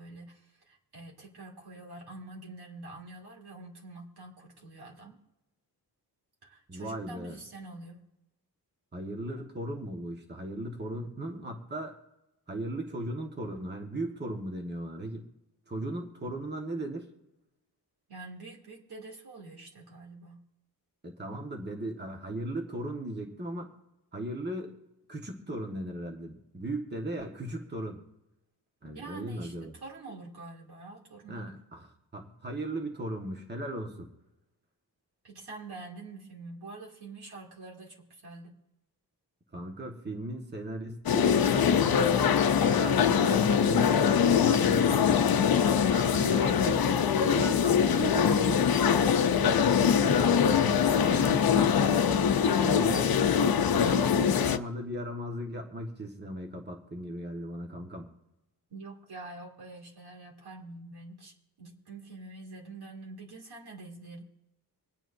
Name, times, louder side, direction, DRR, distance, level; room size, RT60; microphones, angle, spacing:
voice 1, 0.0-5.2 6.4-8.0 18.1-20.4 28.9-31.5 35.2-38.6 58.7-64.2, right 3 dB, 65° right, -2 dB, 2.7 m, -46 dB
voice 2, 6.7-7.4 8.9-11.9 12.5-15.2 15.7-17.1 21.0-23.7 24.1-24.8 25.1-28.0 28.8-29.7 31.3-34.1 39.5-42.3 42.5-45.3 45.9-48.7 49.4-53.2 53.7-58.1, right 1 dB, 25° right, 1 dB, 1.5 m, -37 dB
sound 1, 41.1-54.6, left 7 dB, 60° left, 0.7 m, -23 dB
26.0 x 9.1 x 2.7 m, 0.96 s
wide cardioid pair, 100°, 41 cm